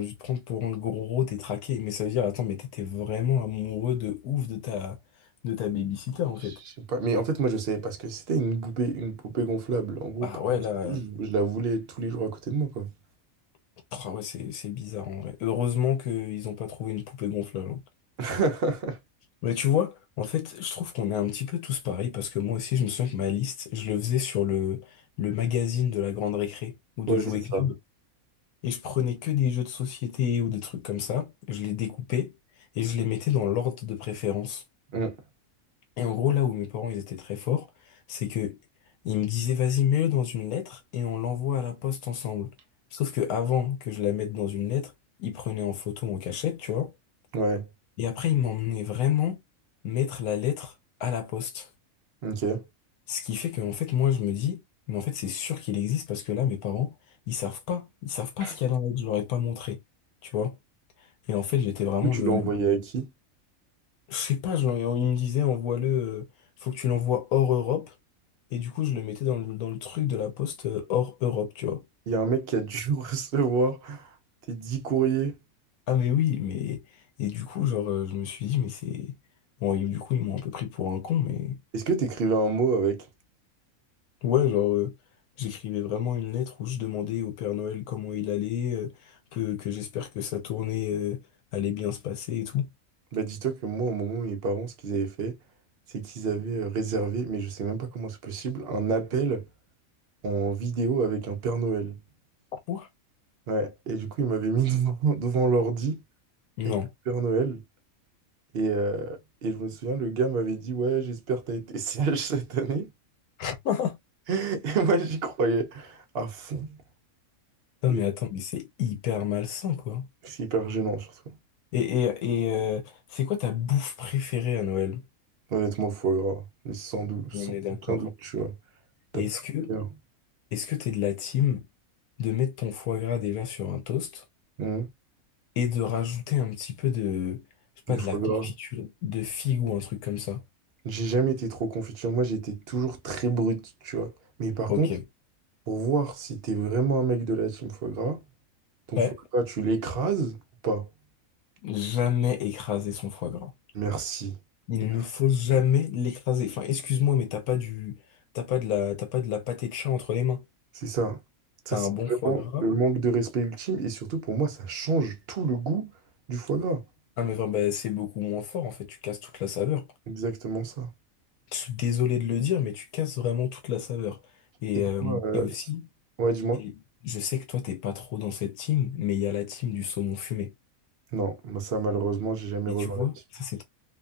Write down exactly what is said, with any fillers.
Je prends pour un gros détraqué, mais ça veut dire, attends, mais t'étais vraiment amoureux de ouf de ta, de ta babysitter en fait. Je sais pas, mais en fait, moi, je savais parce que c'était une poupée, une poupée gonflable. En gros, Ah ouais, là, je, je la voulais tous les jours à côté de moi, quoi. ah ouais, c'est c'est bizarre en vrai. Heureusement qu'ils ont pas trouvé une poupée gonflable, hein. Mais tu vois, en fait, je trouve qu'on est un petit peu tous pareils parce que moi aussi, je me souviens que ma liste, je le faisais sur le, le magazine de la Grande Récré ou de Ouais, c'est Jouet ça. Club. Et je prenais que des jeux de société ou des trucs comme ça, je les découpais et je les mettais dans l'ordre de préférence. Mm. Et en gros, là où mes parents ils étaient très forts, c'est que ils me disaient vas-y, mets-le dans une lettre et on l'envoie à la poste ensemble. Sauf que avant que je la mette dans une lettre, ils prenaient en photo en cachette, tu vois. Ouais, Et après, ils m'emmenaient vraiment mettre la lettre à la poste. ok. Ce qui fait que, en fait, moi, je me dis, mais en fait, c'est sûr qu'il existe parce que là, mes parents, ils savent pas. Ils savent pas ce qu'il y a dans la lettre, je leur ai pas montré, tu vois. Et en fait, j'étais Du coup, vraiment tu l'as le, le- envoyé à qui? Je sais pas, genre, il me disait, envoie-le, euh, faut que tu l'envoies hors Europe. Et du coup, je le mettais dans le, dans le truc de la poste euh, hors Europe, tu vois. Il y a un mec qui a dû recevoir tes dix courriers. Ah, mais oui, mais. Et du coup, genre, euh, je me suis dit, mais c'est. Bon, et du coup, ils m'ont un peu pris pour un con, mais. Est-ce que t'écrivais un mot avec? Ouais, genre, euh, j'écrivais vraiment une lettre où je demandais au Père Noël comment il allait, euh, que, que j'espère que sa tournée, euh, allait bien se passer et tout. Bah, dis-toi que moi, au moment où mes parents, ce qu'ils avaient fait, c'est qu'ils avaient euh, réservé, mais je sais même pas comment c'est possible, un appel en vidéo avec un Père Noël. Quoi? Ouais, et du coup, ils m'avaient mis devant, devant l'ordi avec le Non. Père Noël. Et, euh, et je me souviens, le gars m'avait dit, ouais, j'espère que t'as été sage cette année. Et moi, j'y croyais à fond. Non, mais attends, mais c'est hyper malsain, quoi. C'est hyper gênant, surtout. Et, et, et euh, c'est quoi ta bouffe préférée à Noël? Honnêtement, foie gras. Mais sans doute, On sans est aucun doute, d'accord. tu vois. T'as pas Est-ce que, bien. est-ce que t'es de la team de mettre ton foie gras déjà sur un toast Mhm. et de rajouter un petit peu de, je sais pas, De de la foie gras. confiture de figue ou un truc comme ça? J'ai jamais été trop confiture. Moi, j'étais toujours très brut, tu vois. Mais par contre, Ok. pour voir si t'es vraiment un mec de la team foie gras, ton foie Ouais. gras, tu l'écrases ou pas? Jamais écraser son foie gras. Merci. Il ne faut Merci. jamais l'écraser. Enfin, excuse-moi, mais t'as pas du, t'as pas de la, t'as pas de la pâté de chat entre les mains. C'est ça. Ça, T'as un c'est bon foie vraiment gras. le manque de respect ultime. Et surtout, pour moi, ça change tout le goût du foie gras. Ah, mais enfin, bah, c'est beaucoup moins fort, en fait. Tu casses toute la saveur. Exactement ça. Je suis désolé de le dire, mais tu casses vraiment toute la saveur. Et, Et euh, toi, et euh, aussi, ouais, dis-moi. et je sais que toi, t'es pas trop dans cette team, mais il y a la team du saumon fumé. Non, moi, ça, malheureusement, j'ai jamais Et tu rejoint la vois, team. ça, c'est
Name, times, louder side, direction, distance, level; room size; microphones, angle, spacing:
voice 1, 0.0-5.0 5.4-6.6 10.2-11.0 13.9-17.8 19.4-27.8 28.6-32.3 32.7-34.6 36.0-38.6 39.0-42.5 42.9-44.9 45.2-46.9 48.0-49.4 49.8-50.7 51.0-51.7 53.1-54.6 54.9-56.9 57.3-59.8 60.2-60.6 61.3-62.4 64.1-66.3 66.6-67.9 68.5-71.8 75.9-76.8 77.2-79.1 79.6-81.6 84.2-84.9 85.4-91.2 91.5-92.7 102.5-102.9 106.6-106.9 113.4-114.0 117.8-120.1 121.7-125.0 127.3-128.0 129.1-129.7 130.5-131.7 132.2-134.2 135.6-137.4 137.9-140.4 144.7-145.0 148.9-149.2 151.6-153.5 154.7-158.0 158.3-160.4 161.7-162.7 167.2-169.9 171.5-174.2 174.6-175.8 176.5-176.7 177.0-180.5 182.7-183.6, left 10 dB, 90° left, 1.1 m, -28 dB
voice 2, 6.9-12.9 18.2-19.0 27.1-27.7 34.9-35.2 47.3-47.7 52.2-52.7 58.4-58.5 62.0-63.1 72.1-74.1 74.5-75.4 81.7-83.1 93.1-95.4 95.9-99.5 100.2-102.0 103.5-106.0 106.6-106.7 107.1-107.6 108.5-112.9 114.3-116.8 117.9-118.0 120.2-121.3 125.5-127.5 127.9-128.5 129.1-129.3 129.6-129.9 134.6-134.9 137.9-138.5 140.8-144.1 144.4-144.9 145.7-148.2 148.9-149.0 149.3-150.4 150.6-150.9 153.7-154.4 160.8-161.2 161.7-165.9 166.3-166.8 170.1-170.9 175.0-175.7 176.2-176.6 181.1-183.1, right 4 dB, 55° right, 0.8 m, -28 dB
2.8 x 2.3 x 2.4 m
omnidirectional pair, 1.5 m